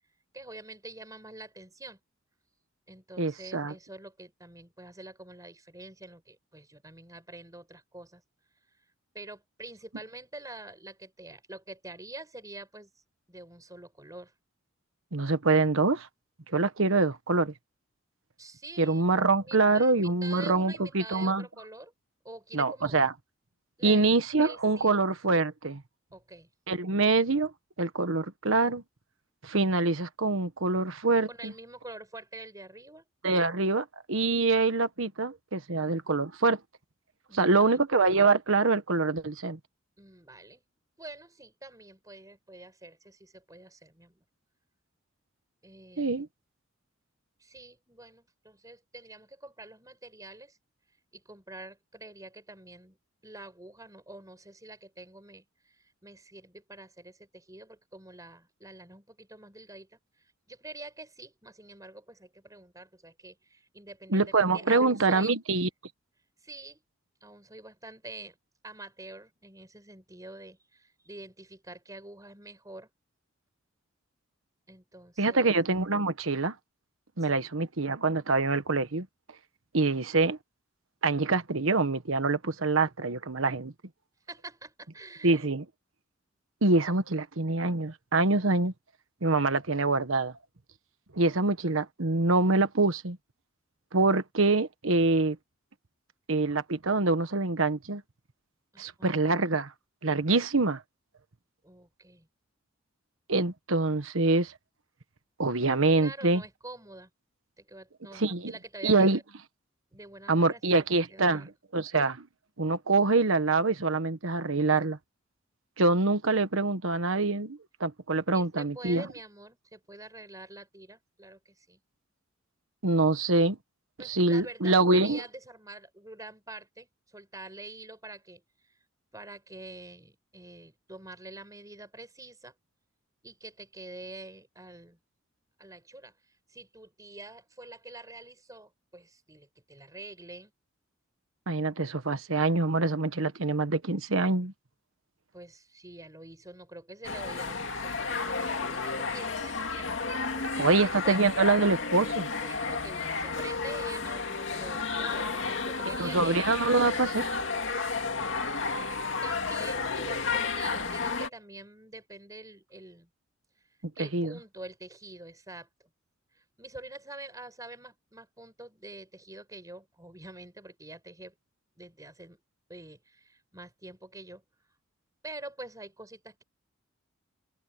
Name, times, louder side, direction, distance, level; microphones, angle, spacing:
voice 1, 0.3-2.0 2.9-8.2 8.7-8.8 9.1-12.9 13.3-14.3 18.4-19.1 19.5-21.9 22.2-23.0 23.8-24.1 24.4-25.0 26.1-26.5 31.3-33.0 37.3-37.9 40.0-40.6 41.0-44.2 45.6-46.2 47.4-50.6 51.1-53.0 53.2-65.4 66.4-66.8 67.2-68.4 68.6-72.9 74.7-75.6 77.2-77.7 84.3-85.4 98.7-99.1 101.6-102.3 106.0-107.1 107.6-109.2 109.9-110.8 111.1-111.5 118.3-121.8 124.0-128.8 129.1-132.5 133.2-135.0 135.6-140.5 145.3-149.9 150.3-151.2 152.4-156.3 158.6-163.1 164.0-165.7 166.3-171.3 171.8-172.4 172.7-174.4 175.2-176.4, right 2 dB, 15° right, 5.6 m, -46 dB
voice 2, 3.2-3.7 15.1-16.1 16.5-17.5 18.8-21.4 22.5-23.1 23.8-25.8 26.7-27.5 27.8-28.8 29.4-31.5 33.2-36.6 37.3-39.6 46.0-46.3 64.1-65.7 75.2-76.5 77.2-79.1 79.7-80.4 81.0-83.7 85.2-85.6 86.6-88.7 89.2-90.3 91.1-93.2 93.9-95.4 96.3-98.0 98.8-99.7 100.0-100.8 103.3-104.5 105.4-106.4 108.1-108.5 108.8-109.2 110.3-112.2 112.6-115.0 115.8-119.0 122.8-123.6 124.0-125.2 141.5-144.5 150.5-152.3 156.0-157.3 164.1-164.3, right 3 dB, 80° right, 1.3 m, -25 dB
sound 1, 147.0-161.3, left 4 dB, 65° left, 2.5 m, -32 dB
head